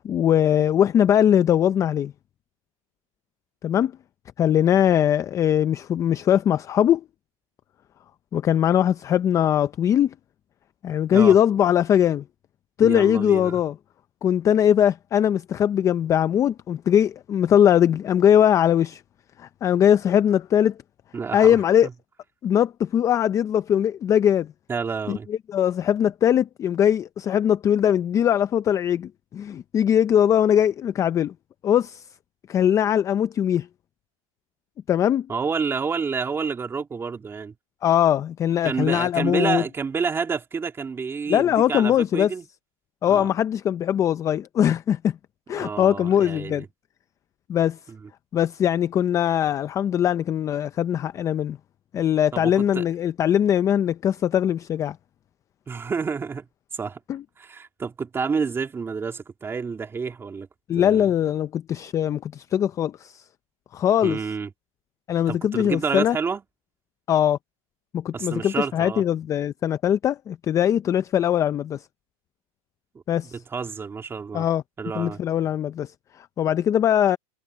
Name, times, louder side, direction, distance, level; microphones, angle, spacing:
voice 1, 0.0-2.1 3.6-3.9 4.4-7.0 8.3-10.1 10.8-12.2 12.8-13.8 14.2-19.0 19.4-20.8 21.3-21.9 22.4-24.5 25.1-31.3 31.6-32.1 32.5-33.7 34.9-35.3 37.8-39.6 41.3-42.3 43.0-45.2 45.5-46.6 47.5-47.8 48.3-51.6 51.9-55.0 57.1-57.2 60.7-63.2 63.7-64.3 65.1-66.2 67.1-67.4 67.9-71.9 73.1-73.3 74.3-74.6 74.9-77.2, left 10 dB, 15° left, 0.5 m, -21 dB
voice 2, 12.8-13.6 21.1-21.9 24.7-25.3 35.3-37.5 38.6-42.4 43.0-43.3 45.5-46.7 47.9-48.0 52.3-52.8 55.7-56.4 56.7-57.0 57.4-60.5 60.8-61.1 64.0-64.5 65.3-66.4 68.1-69.0 73.3-74.4 74.8-75.2, right 5 dB, 15° right, 2.8 m, -29 dB
supercardioid pair, 145°, 18 cm